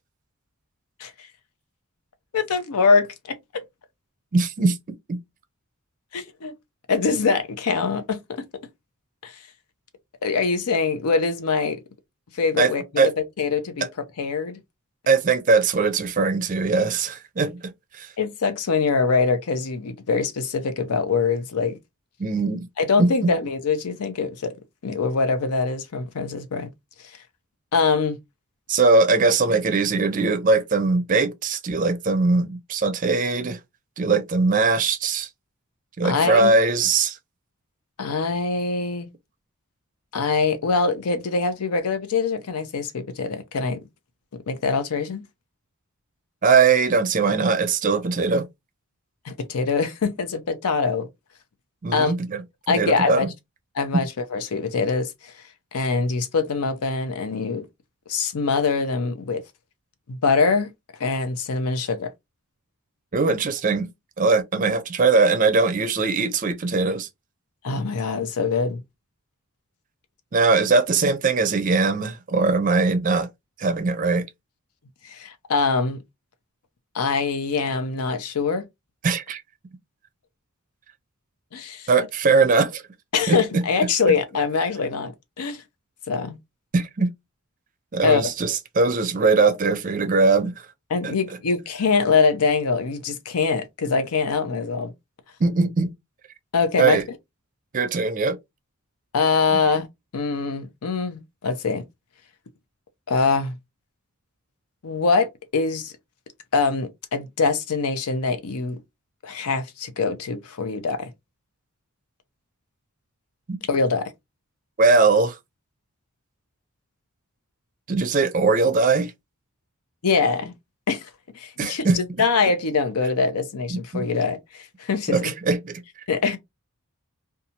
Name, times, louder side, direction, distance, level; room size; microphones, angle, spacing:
voice 1, 2.3-3.6 6.1-6.5 6.9-8.4 9.2-9.4 10.2-11.8 12.3-13.1 13.4-13.9 14.2-14.6 18.2-21.8 22.8-24.5 24.8-26.7 27.7-28.2 36.0-36.5 38.0-39.1 40.1-43.8 44.5-45.2 49.2-51.1 51.9-52.1 52.7-53.2 53.7-55.3 55.7-57.7 58.1-59.4 60.1-60.7 61.0-62.1 67.6-68.8 75.0-76.0 76.9-78.7 81.5-81.9 83.1-85.6 86.1-86.4 88.0-88.2 90.9-94.9 96.5-97.0 99.1-99.9 100.1-101.8 103.1-103.5 104.8-105.9 106.5-108.8 109.2-111.1 113.7-114.1 120.0-120.5 120.9-121.1 121.3-125.3 126.1-126.4, left 4 dB, 90° left, 0.6 m, -23 dB
voice 2, 4.3-4.8 5.1-5.2 12.6-13.1 13.8-13.9 15.1-18.1 22.2-22.6 23.0-23.3 28.7-33.6 34.0-35.3 36.0-37.2 46.4-48.5 51.8-52.4 52.7-53.3 53.9-54.0 63.1-63.9 64.2-67.1 70.3-73.3 73.6-74.2 79.0-79.4 81.9-82.8 83.3-83.6 86.7-87.1 87.9-90.5 91.0-91.4 95.4-95.9 96.8-97.0 97.7-98.4 113.5-113.6 114.8-115.4 117.9-119.1 121.6-122.0 123.7-124.1 125.1-125.8, right 4 dB, 35° right, 0.4 m, -20 dB
2.7 x 2.3 x 2.8 m
head